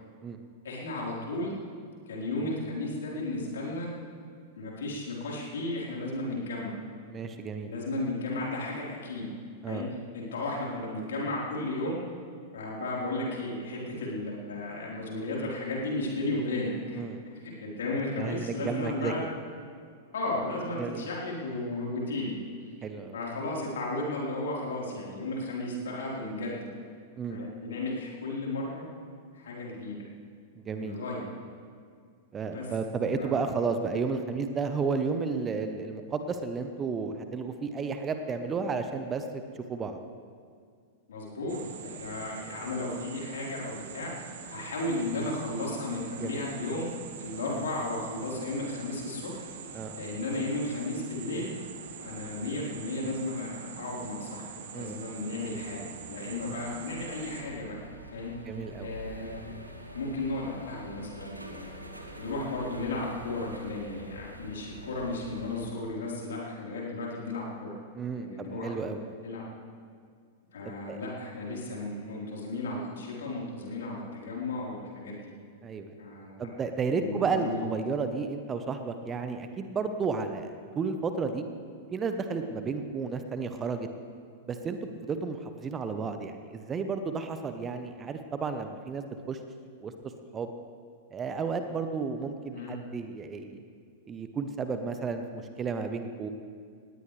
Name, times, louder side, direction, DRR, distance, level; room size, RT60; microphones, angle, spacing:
voice 1, 0.6-1.5 2.1-3.9 4.6-6.7 7.7-9.3 9.7-9.9 10.1-12.0 12.5-17.0 17.4-19.2 20.1-22.4 23.1-26.7 27.3-28.9 29.3-30.1 30.8-31.3 32.5-32.7 33.2-33.4 41.1-46.9 47.2-51.5 52.0-54.4 54.7-55.8 56.1-57.8 58.1-58.3 58.8-59.5 59.9-61.8 62.2-67.7 68.1-68.7 69.2-69.5 70.5-75.3 76.0-76.5 76.9-77.6 92.5-92.7, left 2 dB, 65° left, -4 dB, 4.2 m, -34 dB
voice 2, 7.1-7.7 9.6-9.9 17.0-17.2 18.2-19.1 20.8-21.1 22.8-23.1 27.2-27.4 30.6-31.0 32.3-39.4 39.7-40.0 46.2-46.5 49.7-50.0 54.7-55.0 58.5-58.9 67.9-68.3 68.6-69.0 70.6-71.0 75.6-75.9 76.4-81.4 81.9-83.9 84.5-89.4 89.8-89.9 90.3-90.5 91.1-93.6 94.1-96.3, right 5 dB, 20° right, 8 dB, 1.0 m, -32 dB
sound 1, 41.5-57.4, right 6 dB, 55° right, 1.7 m, -44 dB
sound 2, 56.3-65.6, equal, 90° right, 1.4 m, -46 dB
19.5 x 17.5 x 3.4 m, 2.1 s
figure-of-eight pair, 95°, 0 cm